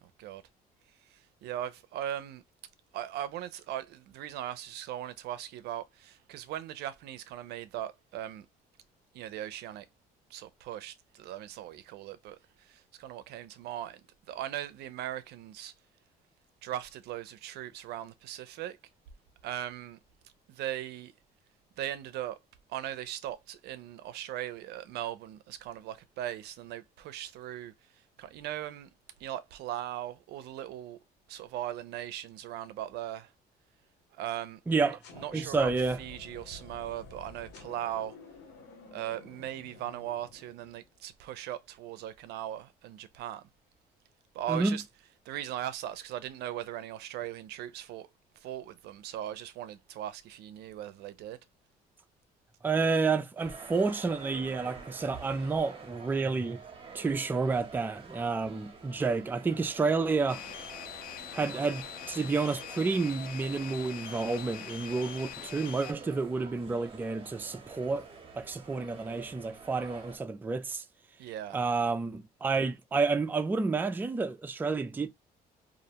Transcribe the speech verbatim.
Oh God. Yeah, I've um, I I wanted to, I, the reason I asked is because I wanted to ask you about, because when the Japanese kind of made that um, you know, the oceanic sort of push. I mean, it's not what you call it, but it's kind of what came to mind. I know that the Americans drafted loads of troops around the Pacific. Um, they they ended up. I know they stopped in Australia, Melbourne, as kind of like a base, and then they pushed through. You know, um, you know, like Palau, all the little sort of island nations around about there. Um, yeah, not, not sure so, about yeah. Fiji or Samoa, but I know Palau, uh, maybe Vanuatu, and then they to push up towards Okinawa and Japan. But mm-hmm. I was just the reason I asked that is because I didn't know whether any Australian troops fought fought with them, so I just wanted to ask if you knew whether they did. Uh, unfortunately, yeah, like I said, I'm not really too sure about that, um, Jake. I think Australia had, had, to be honest, pretty minimal involvement in World War Two. Most of it would have been relegated to support, like supporting other nations, like fighting alongside the Brits. Yeah. Um, I, I, I would imagine that Australia did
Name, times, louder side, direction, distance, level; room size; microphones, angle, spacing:
voice 1, 0.0-0.4 1.0-2.4 2.9-8.5 9.1-9.9 10.3-14.0 14.3-15.7 16.6-18.8 19.4-20.0 20.5-21.1 21.8-22.4 22.7-28.9 29.2-31.0 31.3-33.3 34.1-35.7 36.0-38.2 38.9-43.4 44.3-44.8 45.3-48.1 48.4-51.4 71.2-71.6, right 12 dB, 80° right, 0.4 m, -39 dB
voice 2, 34.7-35.0 35.3-36.0 44.5-44.8 52.6-56.6 56.9-60.4 61.3-68.1 68.3-70.8 71.5-75.1, right 4 dB, 10° right, 0.3 m, -30 dB
sound 1, 35.0-41.0, left 3 dB, 85° left, 0.7 m, -51 dB
sound 2, 53.4-70.2, right 5 dB, 35° right, 0.8 m, -48 dB
sound 3, 60.3-65.9, left 9 dB, 60° left, 0.4 m, -43 dB
2.4 x 2.1 x 2.8 m
cardioid pair, 110°, 17 cm